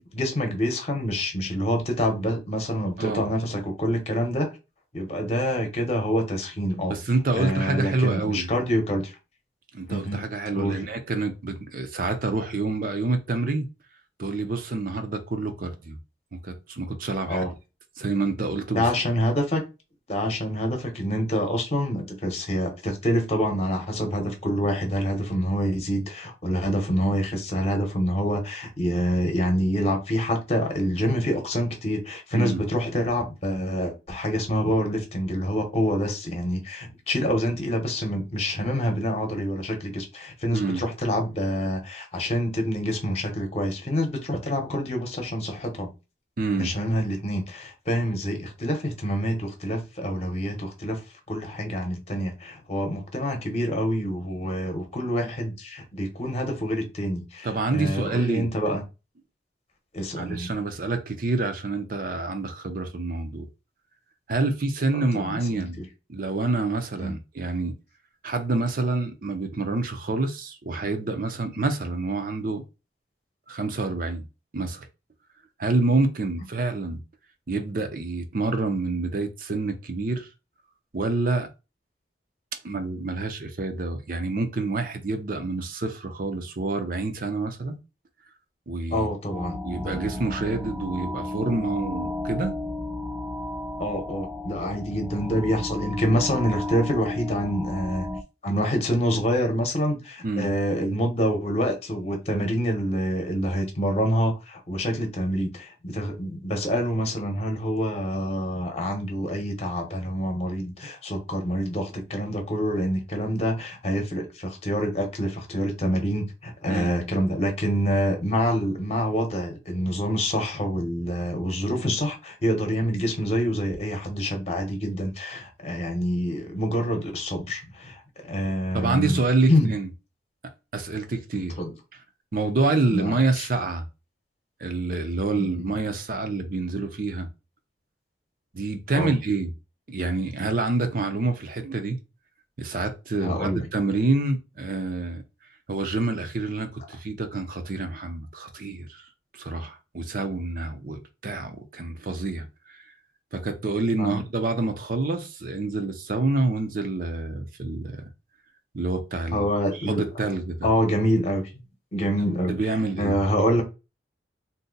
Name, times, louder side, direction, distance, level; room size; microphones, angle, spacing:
voice 1, 0.1-4.5 4.9-7.0 7.3-9.1 9.9-10.2 10.6-10.9 17.3-17.5 18.7-19.6 20.1-45.9 46.6-51.0 51.3-58.8 59.9-60.5 64.9-65.8 67.0-67.1 88.9-90.0 93.8-98.1 98.4-129.2 129.5-129.7 131.3-131.7 132.9-133.5 135.3-135.5 138.9-139.2 143.2-143.7 154.0-154.2 159.3-160.0 160.6-161.5 161.9-162.6 163.0-163.6, equal, 35° left, 0.8 m, -26 dB
voice 2, 6.9-8.5 9.7-13.7 14.2-16.0 16.4-17.5 18.0-18.9 32.3-32.6 40.5-40.8 46.4-46.7 57.4-58.5 60.1-63.5 64.3-65.8 66.1-67.7 68.2-72.6 73.5-74.3 74.5-74.9 75.6-77.0 77.5-80.3 80.9-81.5 82.6-87.8 88.7-89.1 89.6-92.6 100.2-100.5 116.7-117.0 128.7-129.9 130.7-131.5 132.3-133.8 134.6-137.3 138.5-139.5 139.9-142.0 142.6-145.2 145.7-149.1 149.3-152.8 153.3-158.0 158.7-159.5 159.7-160.7 162.5-163.2, right 3 dB, 50° right, 0.5 m, -27 dB
sound 1, 89.3-98.2, left 2 dB, ahead, 0.3 m, -33 dB
2.7 x 2.1 x 3.8 m
head